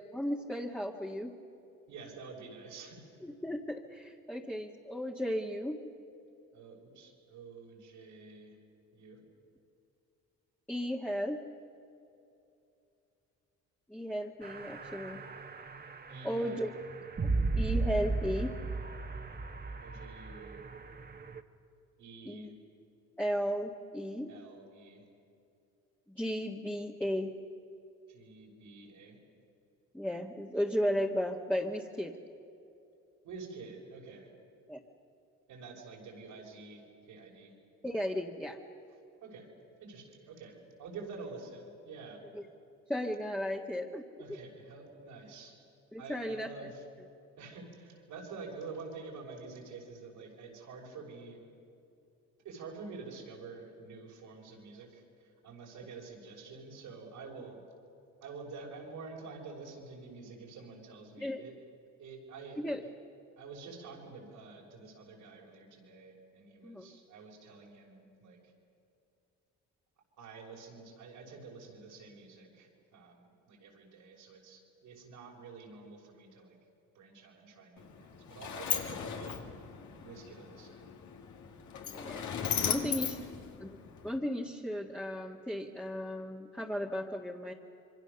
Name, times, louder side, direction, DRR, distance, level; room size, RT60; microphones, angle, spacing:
voice 1, 0.1-1.3 3.2-5.8 10.7-11.4 13.9-15.2 16.2-16.7 17.2-18.5 22.2-22.5 23.2-24.3 26.1-27.3 29.9-32.2 34.7-34.8 37.8-38.6 42.3-42.4 42.9-44.0 45.9-46.5 61.2-61.4 62.6-62.8 66.6-66.9 81.8-82.2 82.7-83.2 83.6-83.8 84.0-87.5, equal, 5° left, -1 dB, 1.7 m, -35 dB
voice 2, 1.9-3.0 6.5-8.6 8.9-9.2 16.1-16.7 19.8-20.6 22.0-22.5 24.3-25.0 28.1-29.2 33.2-34.3 35.5-37.5 38.9-39.5 39.8-42.2 44.2-45.5 46.0-46.8 47.4-51.4 52.4-57.6 58.2-61.5 62.0-62.9 63.4-68.5 70.2-76.6 76.9-79.4 80.0-80.9 82.6-83.3, right 4 dB, 85° right, -1 dB, 6.2 m, -48 dB
sound 1, 14.4-21.4, right 3 dB, 35° right, 1.5 m, -36 dB
Sliding door, 77.8-84.2, left 8 dB, 70° left, 2.2 m, -37 dB
27.0 x 24.0 x 7.0 m, 2.7 s
cardioid pair, 90°, 30 cm